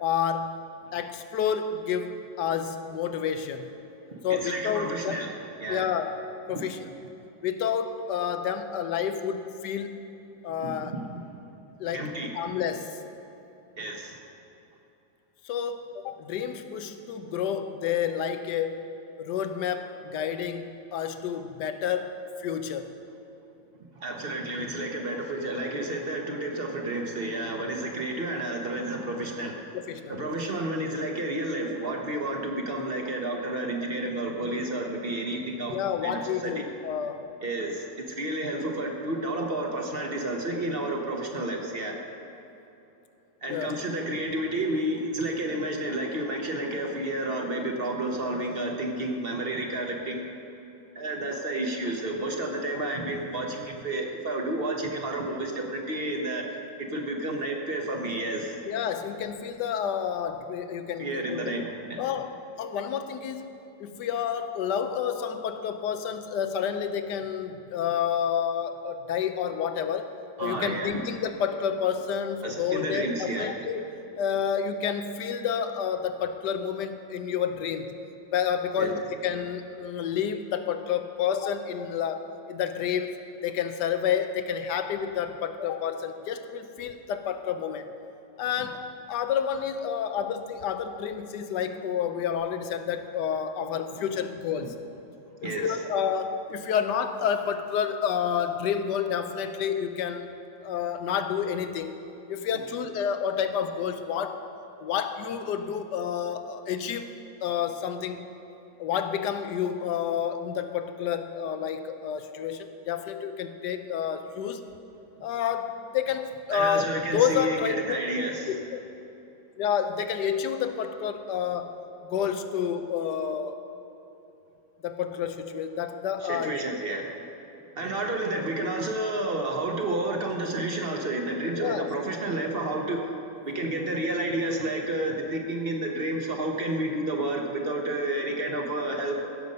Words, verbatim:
or explore give us motivation. So It's like a without them, professional. Yeah. yeah, profession. Without uh, them, a life would feel uh, like Empty. harmless. Yes. So dreams push to grow. They like a roadmap guiding us to better future. Absolutely, it's like a better future. Like you said, there are two types of dreams. Yeah, one is the creative and other one is the professional. The Professional. professional one is like a real life. What we want to become, like a doctor or engineering or police or maybe anything of Yeah, in what we society. do. Uh, Yes, it's really helpful for to develop our personalities also in our professional lives. Yeah. And yeah. comes to the creativity, we it's like an imaginary, like you mentioned, like a fear or maybe problem solving or thinking, memory recollecting. Uh, that's the issue. So most of the time I've been watching, if I, if I do watch any horror movies, definitely in the it will become nightmare for me. Yes, Yes, you can feel the. Uh, you can. fear in the night. Uh, uh, one more thing is, if we are love uh, some particular persons, uh, suddenly they can uh, uh, die or whatever. You Ah, can yeah. thinking that particular persons As in over the there dreams, yeah. perfectly. Uh, you can feel the uh, that particular moment in your dreams, Be- uh, because Yes. they can mm, leave that particular person in the, in the dreams. They can survey. They can happy with that particular person. Just will feel that particular moment. And other one is uh, other thing. Other dreams is like uh, we are already said that uh, our future goals. If you Yes. are, uh, if you are not a particular uh, dream goal, definitely you can uh, not do anything. If you are choose uh, a type of goals, what what you would do uh, achieve uh, something, what become you uh, in that particular uh, like uh, situation, definitely you can take uh, choose. Uh, they can And uh, also we can those are see trying get to ideas. yeah, they can achieve that particular uh, goals to uh, that particular situation. That's the uh, Situations, yeah. And not only that, we can also how to overcome the solution also in the dreams in the yes, professional life. How to we can get the real ideas like uh, the thinking in the dreams. So how can we do the work without uh, any kind of uh, help?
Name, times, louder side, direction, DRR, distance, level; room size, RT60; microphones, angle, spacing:
voice 1, 0.0-0.6 0.9-3.7 4.2-5.2 5.7-6.9 7.4-10.0 10.4-11.0 11.8-13.0 15.4-18.9 19.2-22.9 29.7-30.2 35.7-37.2 43.5-43.8 58.6-61.5 62.0-63.5 63.8-70.1 70.4-73.9 74.2-77.9 78.3-83.2 83.4-87.9 88.4-94.8 95.4-102.0 102.3-104.5 104.8-107.1 107.4-108.3 108.8-114.7 115.2-118.0 118.5-118.8 119.6-121.8 122.1-123.6 124.8-126.6 131.5-131.9, left 8 dB, 70° left, 9 dB, 1.2 m, -29 dB
voice 2, 4.1-5.3 5.6-5.8 6.5-6.6 10.6-11.0 11.9-12.3 13.8-14.2 24.0-29.6 30.1-35.8 36.0-36.6 37.4-42.0 43.4-50.3 50.9-56.5 56.8-58.5 61.0-62.0 70.4-71.0 72.4-73.6 78.8-78.9 95.4-95.7 116.5-118.5 126.3-127.1 127.8-133.0 133.4-139.2, right 1 dB, 40° right, 2 dB, 1.0 m, -30 dB
16.0 x 7.0 x 5.3 m, 2.9 s
omnidirectional pair, 2.0 m